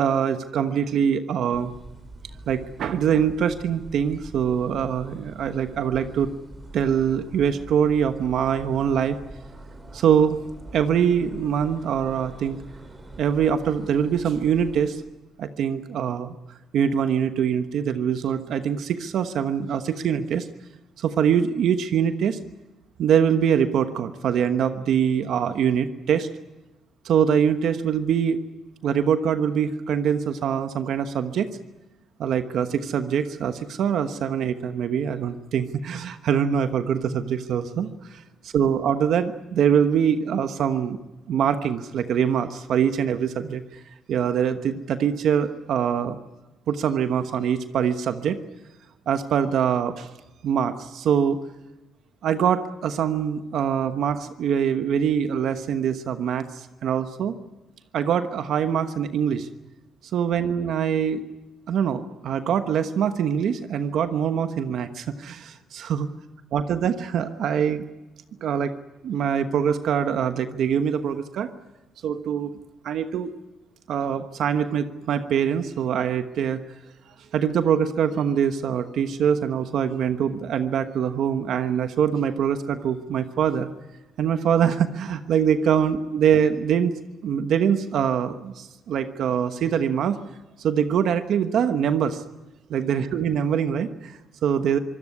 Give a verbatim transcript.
uh, it's completely uh, like it is an interesting thing. So uh, I like I would like to tell you a story of my own life. So every month, or I think every after there will be some unit tests. I think uh, unit one, unit two, unit three. There will result. I think six or seven, uh, six unit tests. So for each, each unit test, there will be a report card for the end of the uh, unit test. So the unit test will be the report card will be contains of some, some kind of subjects, uh, like uh, six subjects, uh, six or uh, seven, eight, uh, maybe I don't think I don't know. I forgot the subjects also. So after that, there will be uh, some markings like remarks for each and every subject. Yeah, the, the, the teacher uh, put some remarks on each per each subject as per the marks. So I got uh, some uh, marks ve- very less in this uh, maths, and also I got uh, high marks in English. So when I I don't know, I got less marks in English and got more marks in maths. So after that, I uh, like my progress card. Uh, like they gave me the progress card. So to I need to uh, sign with my, my parents. So I t- I took the progress card from these uh, teachers, and also I went to and back to the home, and I showed my progress card to my father. And my father, like they count, they didn't they didn't uh, s- like uh, see the remarks, so they go directly with the numbers, like there will be numbering, right? So they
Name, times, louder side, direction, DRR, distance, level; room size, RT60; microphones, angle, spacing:
voice 1, 0.0-1.7 2.5-6.3 6.7-9.2 9.9-10.4 10.7-12.6 13.2-15.0 15.4-16.3 16.7-20.5 21.0-22.4 23.0-26.3 27.0-28.4 28.8-31.5 32.2-38.2 38.5-41.0 41.3-43.8 44.1-46.2 46.7-48.4 49.1-50.1 50.4-51.4 52.2-57.3 57.9-59.5 60.1-61.2 61.7-66.1 66.5-67.8 68.4-68.7 69.0-71.5 72.0-72.5 72.8-73.3 73.9-76.6 77.3-83.7 84.2-90.2 90.6-92.2 92.7-94.8, right 8 dB, 70° right, 9 dB, 1.2 m, -23 dB
sound 1, 1.5-14.9, right 2 dB, 25° right, 4.7 m, -43 dB
25.0 x 17.0 x 9.8 m, 1.1 s
cardioid pair, 90°, 0 cm